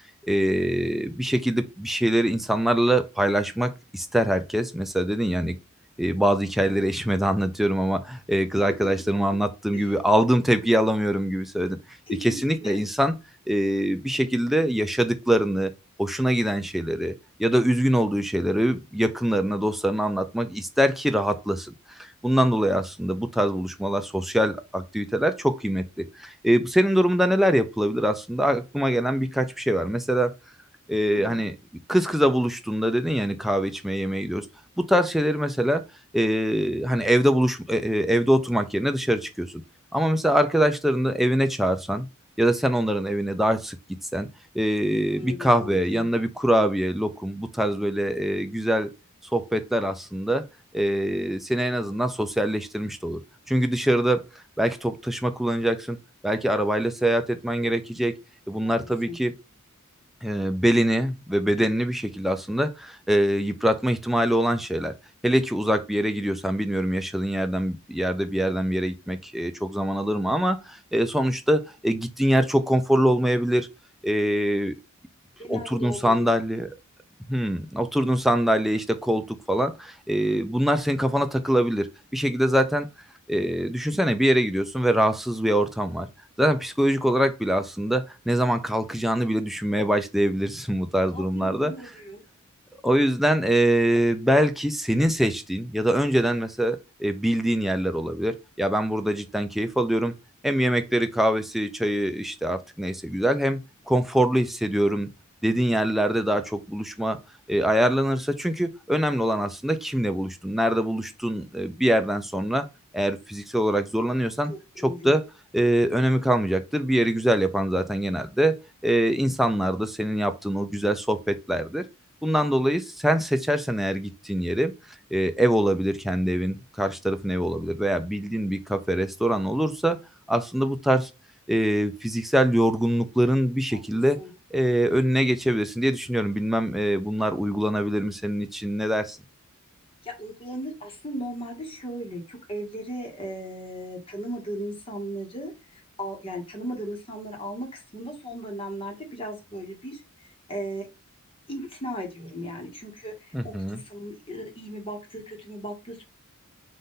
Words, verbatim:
Eee, bir şekilde bir şeyleri insanlarla paylaşmak ister herkes. Mesela dedin ya, hani, eee, bazı hikâyeleri eşime de anlatıyorum ama, eee, kız arkadaşlarıma anlattığım gibi aldığım tepkiyi alamıyorum gibi söyledin. E, kesinlikle insan, eee, bir şekilde yaşadıklarını, hoşuna giden şeyleri ya da üzgün olduğu şeyleri yakınlarına, dostlarına anlatmak ister ki rahatlasın. Bundan dolayı aslında bu tarz buluşmalar, sosyal aktiviteler çok kıymetli. Eee, senin durumunda neler yapılabilir aslında? Aklıma gelen birkaç bir şey var. Mesela, eee, hani, kız kıza buluştuğunda dedin ya, hani, kahve içmeye, yemeğe gidiyoruz. Bu tarz şeyleri mesela, eee, hani, evde buluş eee, eee, evde oturmak yerine dışarı çıkıyorsun. Ama mesela arkadaşlarını evine çağırsan ya da sen onların evine daha sık gitsen, eee, bir kahve, yanına bir kurabiye, lokum, bu tarz böyle, eee, güzel sohbetler aslında, eee, seni en azından sosyalleştirmiş de olur. Çünkü dışarıda belki toplu taşıma kullanacaksın, belki arabayla seyahat etmen gerekecek. E, bunlar tabii ki, Eee, belini ve bedenini bir şekilde aslında, eee, yıpratma ihtimali olan şeyler. Hele ki uzak bir yere gidiyorsan, bilmiyorum yaşadığın yerden yerde bir yerden bir yere gitmek, eee, çok zaman alır mı ama, eee, sonuçta, eee, gittiğin yer çok konforlu olmayabilir. Eee, Evet, oturduğun doğru. sandalye Hımm, oturduğun sandalye, işte, koltuk falan, eee, bunlar senin kafana takılabilir. Bir şekilde zaten, eee, düşünsene bir yere gidiyorsun ve rahatsız bir ortam var. Zaten psikolojik olarak bile aslında ne zaman kalkacağını bile düşünmeye başlayabilirsin bu tarz durumlarda. Aynen öyle. O yüzden, eee, belki senin seçtiğin ya da önceden mesela, eee, bildiğin yerler olabilir. Ya, ben burada cidden keyif alıyorum. Hem yemekleri, kahvesi, çayı, işte, artık neyse güzel hem konforlu hissediyorum dediğin yerlerde daha çok buluşma, eee, ayarlanırsa çünkü önemli olan aslında kimle buluştun, nerede buluştun, eee, bir yerden sonra eğer fiziksel olarak Hı zorlanıyorsan çok hı. da, eee, önemi kalmayacaktır. Bir yeri güzel yapan zaten genelde, eee, insanlardır, senin yaptığın o güzel sohbetlerdir. Bundan dolayı sen seçersen eğer gittiğin yeri, eee, ev olabilir, kendi evin, karşı tarafın evi olabilir veya bildiğin bir kafe, restoran olursa aslında bu tarz, eee, fiziksel yorgunlukların bir şekilde, Haklısın. eee, önüne geçebilirsin diye düşünüyorum. Bilmem, eee, bunlar uygulanabilir mi senin için? Ne dersin? Ya, uygulanır aslında normalde şöyle, çok evlere, eee, tanımadığın insanları al yani tanımadığın insanları alma kısmında son dönemlerde biraz böyle bir, eee, imtina ediyorum yani. Çünkü Hı o hı. insanın, ııı, iyi mi baktığı, kötü mü baktığı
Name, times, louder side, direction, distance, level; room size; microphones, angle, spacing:
voice 1, 0.2-5.6 6.0-11.8 12.2-13.1 13.5-15.7 16.0-30.3 30.9-31.5 31.9-34.4 34.8-35.8 36.1-39.5 39.9-42.1 42.4-43.8 44.1-44.3 44.5-48.9 49.3-50.4 50.7-53.2 53.5-54.2 54.6-56.0 56.2-58.2 58.5-59.3 60.2-64.9 65.2-73.7 74.0-74.7 75.5-76.7 77.3-82.9 83.3-86.1 86.4-91.7 92.8-100.1 100.4-103.6 103.9-105.1 105.4-107.2 107.5-112.7 112.9-114.5 114.8-115.3 115.5-121.8 122.2-124.7 125.1-130.0 130.3-131.1 131.5-134.2 134.5-139.2 153.3-153.8, equal, ahead, 0.4 m, -24 dB
voice 2, 31.1-31.5 45.1-46.1 58.6-59.2 75.4-76.4 91.1-92.2 114.5-115.1 133.7-134.3 140.0-150.9 151.5-156.0, equal, 25° left, 1.2 m, -37 dB
3.9 x 2.6 x 3.7 m
head